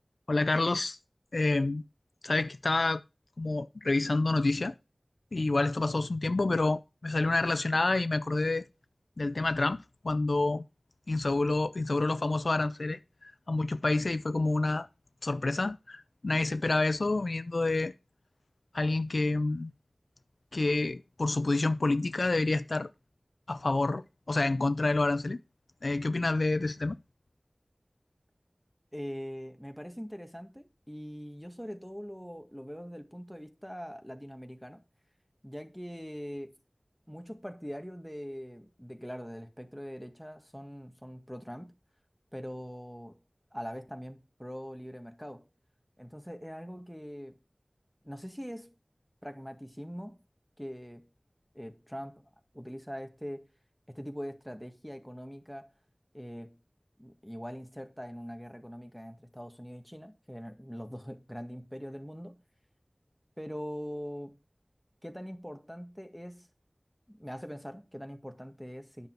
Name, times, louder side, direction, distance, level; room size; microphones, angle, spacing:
voice 1, 0.3-1.0 1.3-1.8 2.2-3.0 3.4-4.7 5.3-8.6 9.2-9.8 10.0-10.6 11.1-14.9 15.2-17.9 18.7-19.7 20.5-22.9 23.5-25.4 25.8-27.0, left 2 dB, 90° left, 0.5 m, -28 dB
voice 2, 28.9-34.8 35.4-36.5 37.1-41.7 42.3-43.2 43.5-45.4 46.0-47.4 48.0-48.7 49.2-50.2 50.6-51.1 51.5-53.5 53.9-55.7 56.1-56.6 57.0-62.4 63.4-64.4 65.0-66.5 67.1-69.1, equal, ahead, 1.8 m, -42 dB
10.5 x 6.9 x 4.7 m
wide cardioid pair, 40°, 0 cm